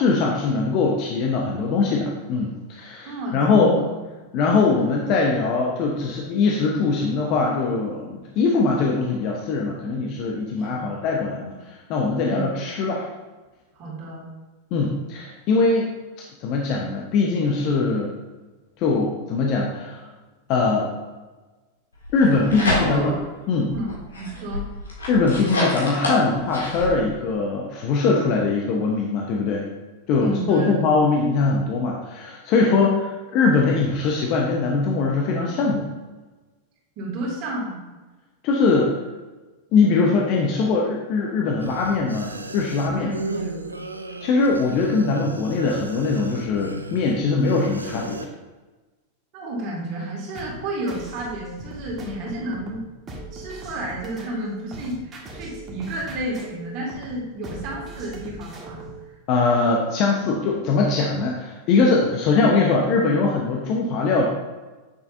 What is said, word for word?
事实上是能够体验到很多东西的，嗯，然后然后我们再聊，就只是衣食住行的话，就衣服嘛，这个东西比较私人嘛，可能你是已经买好了带过来的，那我们再聊聊吃吧。好的。嗯，因为怎么讲呢，毕竟是就怎么讲，呃，日本毕竟是咱们，嗯，日本毕竟是咱们汉文化圈的一个辐射出来的一个文明嘛，对不对？就受中华文明影响很多嘛，所以说日本的饮食习惯跟咱们中国人是非常像的。有多像？就是你比如说，哎，你吃过日日日本的拉面吗？日式拉面，其实我觉得跟咱们国内的很多那种就是面其实没有什么差别。那我感觉还是会有差别，就是你还是能吃出来，就是他们不是具体一个类型的，但是有相似的地方吧。呃，相似就怎么讲呢？一个是首先我跟你说，日本有很多中华料理，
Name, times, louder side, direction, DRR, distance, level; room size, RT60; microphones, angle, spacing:
voice 1, 0.0-3.8 4.3-13.0 14.7-15.9 16.4-18.1 18.8-20.1 20.5-20.9 22.1-23.1 23.5-23.7 25.1-29.7 30.1-33.0 33.3-35.9 38.4-38.9 39.7-43.1 44.2-48.2 59.3-64.3, left 4 dB, 40° left, 0 dB, 0.9 m, -21 dB
voice 2, 3.1-3.9 10.6-10.9 12.2-12.5 13.8-14.3 22.5-23.2 23.7-24.6 30.2-30.8 32.7-32.9 37.0-37.8 42.9-43.8 49.3-52.8 53.3-58.8, right 1 dB, 40° right, -4 dB, 2.4 m, -31 dB
sound 1, 22.0-23.2 23.7-26.9, left 2 dB, 75° left, 2.1 m, -27 dB
sound 2, 41.6-48.3, right 2 dB, 80° right, 0.5 m, -35 dB
sound 3, 50.3-59.0, right 2 dB, 20° right, 1.6 m, -39 dB
8.2 x 6.8 x 2.6 m, 1.2 s
figure-of-eight pair, 90°, 0 cm